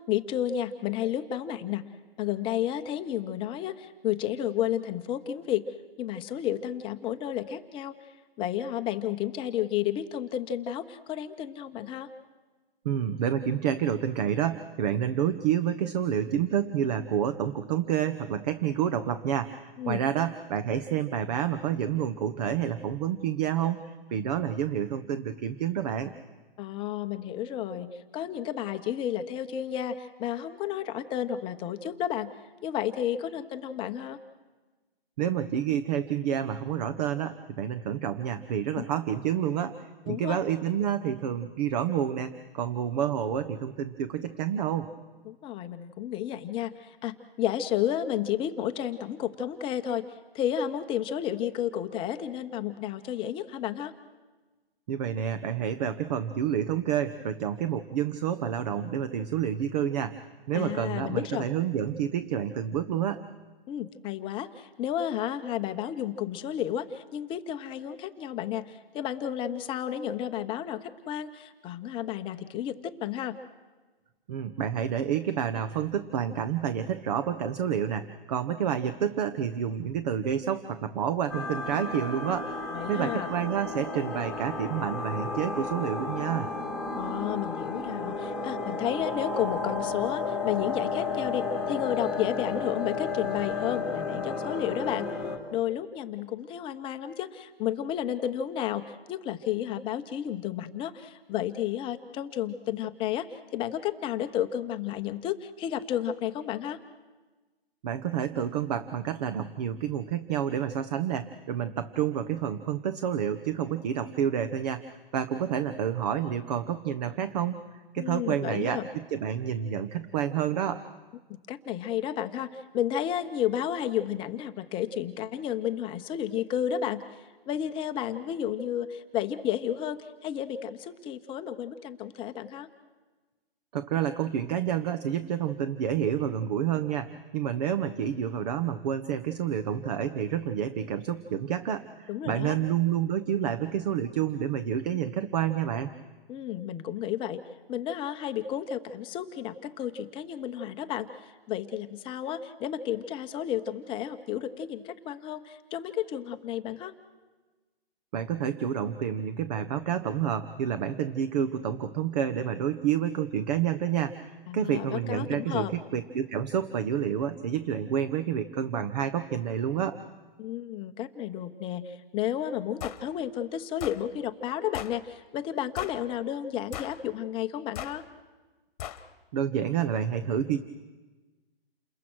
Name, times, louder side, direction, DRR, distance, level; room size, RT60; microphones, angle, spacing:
voice 1, 0.1-1.8 2.2-5.6 6.0-8.0 8.4-12.1 19.8-20.0 26.6-32.3 32.6-34.2 38.8-38.9 40.1-40.4 45.3-50.1 50.3-53.9 60.5-61.5 63.7-73.4 82.7-83.3 87.0-95.1 95.5-106.8 118.0-118.9 121.5-127.0 127.5-132.7 142.1-142.6 146.3-147.4 147.7-156.9 164.5-165.7 170.4-178.0, left 10 dB, 15° left, 8 dB, 0.9 m, -32 dB
voice 2, 12.8-26.1 35.2-44.9 54.9-60.2 60.5-63.2 74.3-86.5 107.8-117.6 117.9-120.8 133.7-145.9 158.1-170.0 179.3-180.6, right 9 dB, 45° right, 11 dB, 1.2 m, -29 dB
sound 1, 81.3-95.4, left 4 dB, ahead, 2.8 m, -32 dB
sound 2, 172.8-173.0 173.8-174.0 174.7-175.0 175.8-176.0 176.7-177.0 177.8-178.0 178.8-179.0, left 11 dB, 40° left, 1.4 m, -38 dB
29.0 x 21.5 x 6.2 m, 1.3 s
hypercardioid pair, 140°, 29 cm